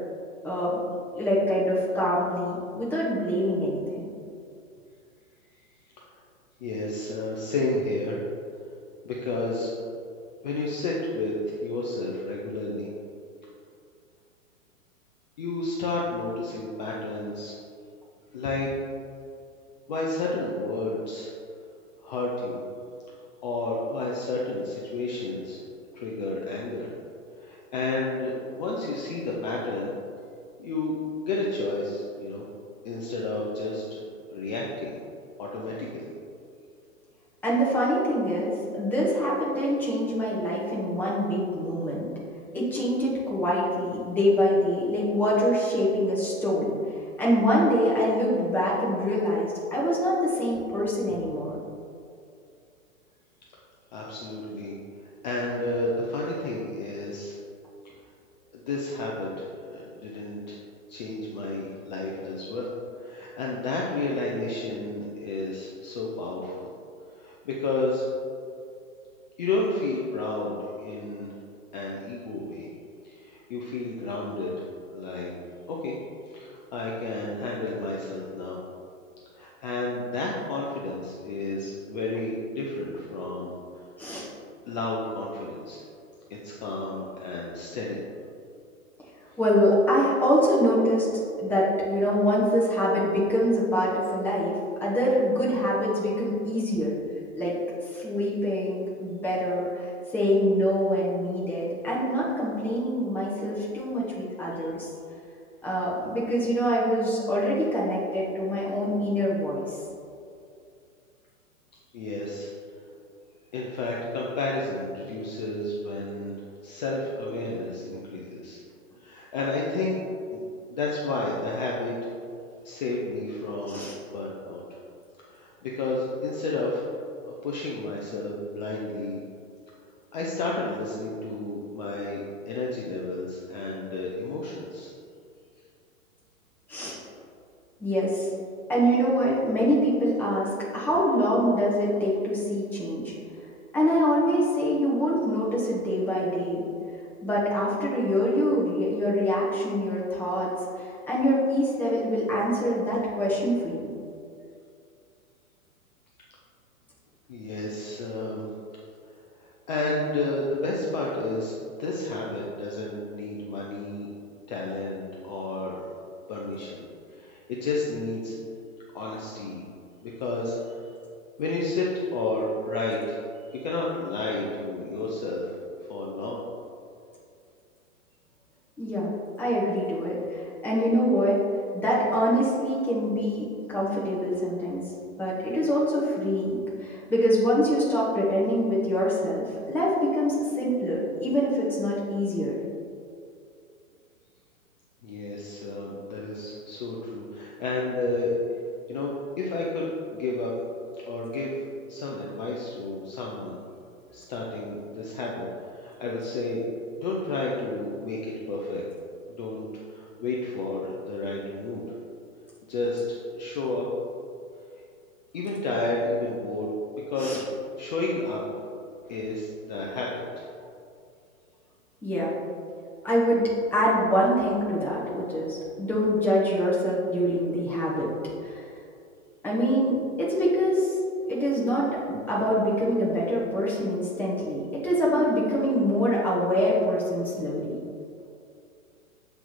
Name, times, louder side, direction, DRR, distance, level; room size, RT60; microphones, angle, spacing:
voice 1, 0.4-0.8 1.1-4.1 37.4-42.1 42.5-46.8 47.2-51.5 84.0-84.3 89.4-91.1 91.4-96.9 97.3-97.5 97.8-104.9 105.6-109.8 123.7-123.9 136.7-137.0 137.8-138.3 138.7-143.1 143.7-146.7 147.2-150.5 150.8-153.9 178.8-181.4 181.7-184.8 185.2-192.5 217.2-217.4 222.0-222.3 223.0-223.4 223.7-228.1 228.4-228.7 229.4-230.9 231.3-237.7, equal, 5° left, -6 dB, 1.0 m, -25 dB
voice 2, 6.6-8.3 9.0-9.7 10.4-12.9 15.4-17.5 18.3-18.7 19.9-21.4 22.0-22.6 23.4-25.6 25.9-26.9 27.4-29.9 30.6-32.4 32.8-35.0 35.4-36.1 53.9-54.7 55.2-57.4 58.5-60.6 60.9-66.7 67.1-68.0 69.4-71.3 71.7-72.7 73.0-74.6 74.9-75.3 75.7-75.9 76.2-78.6 79.3-83.6 84.7-85.8 86.3-88.0 111.9-112.5 113.5-116.3 116.6-118.6 119.0-120.0 120.3-120.4 120.7-122.0 122.6-123.8 124.1-124.6 125.3-127.0 127.2-129.2 130.1-134.9 157.3-158.4 159.4-164.1 164.5-165.8 166.3-166.9 167.1-168.3 168.9-169.6 170.0-170.9 171.4-175.5 175.8-176.4 195.0-198.3 198.9-200.6 201.1-201.5 201.9-203.6 204.1-206.6 207.0-208.8 209.3-211.9 212.7-213.9 215.3-217.4 217.8-218.4 219.1-220.5, left 2 dB, 30° left, -3 dB, 0.6 m, -31 dB
7.4 x 3.3 x 4.2 m, 2.4 s
figure-of-eight pair, 115°, 42 cm